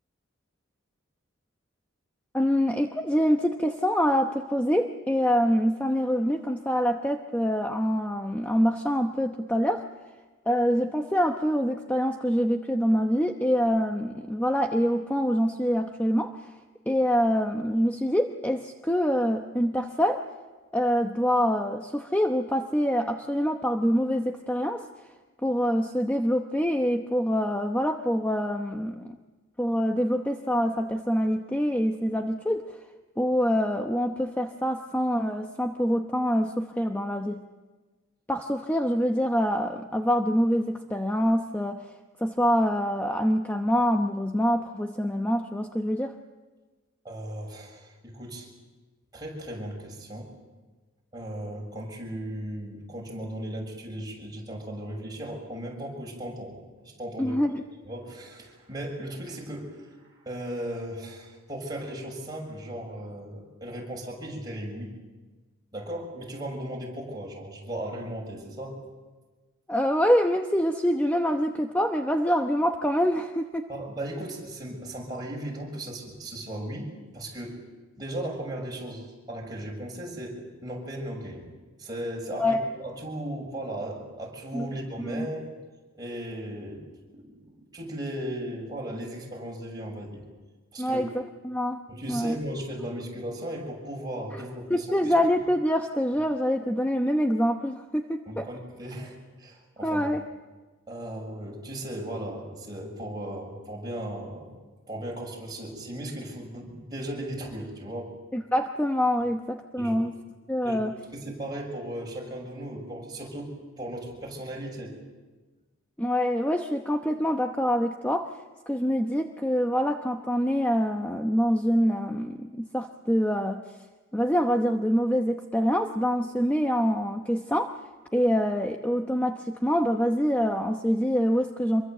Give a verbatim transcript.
Hum, écoute, j'ai une petite question à te poser et euh, ça m'est revenu comme ça à la tête euh, en, en marchant un peu tout à l'heure. Euh, j'ai pensé un peu aux expériences que j'ai vécues dans ma vie et euh, voilà et au point où j'en suis actuellement. Et euh, je me suis dit, est-ce que euh, une personne euh, doit souffrir ou passer absolument par de mauvaises expériences pour euh, se développer et pour euh, voilà pour euh, pour euh, développer sa, sa personnalité et ses habitudes ou, euh, ou on peut faire ça sans, euh, sans pour autant euh, souffrir dans la vie. Par souffrir, je veux dire euh, avoir de mauvaises expériences, euh, que ce soit euh, amicalement, amoureusement, professionnellement, tu vois ce que je veux dire? Euh, Écoute, très très bonne question. Euh, quand tu, quand tu m'as donné l'intitulé, j- j'étais en train de réfléchir en, en même temps que je t'entends. Je t'entendais parler, tu vois. Mais le truc, c'est que euh, pour faire les choses simples, genre euh, une réponse rapide, je dirais oui. D'accord? Mais tu vas me demander pourquoi. Genre, je dois argumenter, c'est ça? Euh, oui, même si je suis du même avis que toi, mais vas-y, argumente quand même. Bah, bah, écoute, c'est- ça me paraît évident que ça, se- ce soit oui, parce que déjà la première des choses à laquelle j'ai pensé, c'est no pain, no gain. C'est c'est applicable Ouais. à tout, voilà, à tous les Mm. domaines et toutes les, voilà, les expériences de vie, on va dire. Parce Ouais, que exactement. tu sais, Ouais. moi je fais de la musculation et pour pouvoir développer C'est ce son que muscle, j'allais te dire, je te jure, j'allais te donner le même exemple. on est connecté. Enfin bon. Ouais. Euh, tu sais, voilà, c'est pour, euh, pour bien, pour bien construire ce- ces muscles, il faut déjà les détruire, tu vois. Exactement, oui, Et je, exactement. Parce que, et je euh, pense que c'est pareil pour euh, chacun de nous, pour- surtout pour notre personnalité. ouais, ouais, je suis complètement d'accord avec toi. Parce que je me dis que voilà, quand on est euh, dans une, euh, sorte de, euh, vas-y, on va dire de mauvaise expérience, ben, on se met en question et, euh, et automatiquement, ben, vas-y, euh, on se dit euh, où est-ce que j'en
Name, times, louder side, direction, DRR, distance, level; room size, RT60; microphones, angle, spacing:
voice 1, 2.3-9.8 10.5-16.5 16.9-20.3 20.7-24.8 25.4-29.2 29.6-32.8 33.2-37.4 38.3-41.9 42.2-46.1 57.2-57.6 69.7-73.6 82.4-82.6 84.5-85.3 90.8-91.8 92.1-92.4 94.7-98.5 99.8-100.2 108.3-110.2 110.5-110.9 116.0-118.3 118.7-123.6 124.1-127.7 128.1-131.8, equal, 10° left, 4 dB, 0.9 m, -25 dB
voice 2, 47.0-48.5 49.1-50.3 51.1-57.4 57.9-59.8 60.3-64.9 65.7-68.8 73.7-77.6 78.0-81.5 81.8-85.5 85.9-86.8 87.1-90.2 90.7-91.0 91.9-95.1 98.3-100.1 100.9-104.6 104.9-108.1 109.8-110.0 110.6-110.8 111.1-114.9, right 1 dB, 20° right, -1 dB, 7.0 m, -36 dB
26.5 x 23.0 x 8.0 m, 1.3 s
head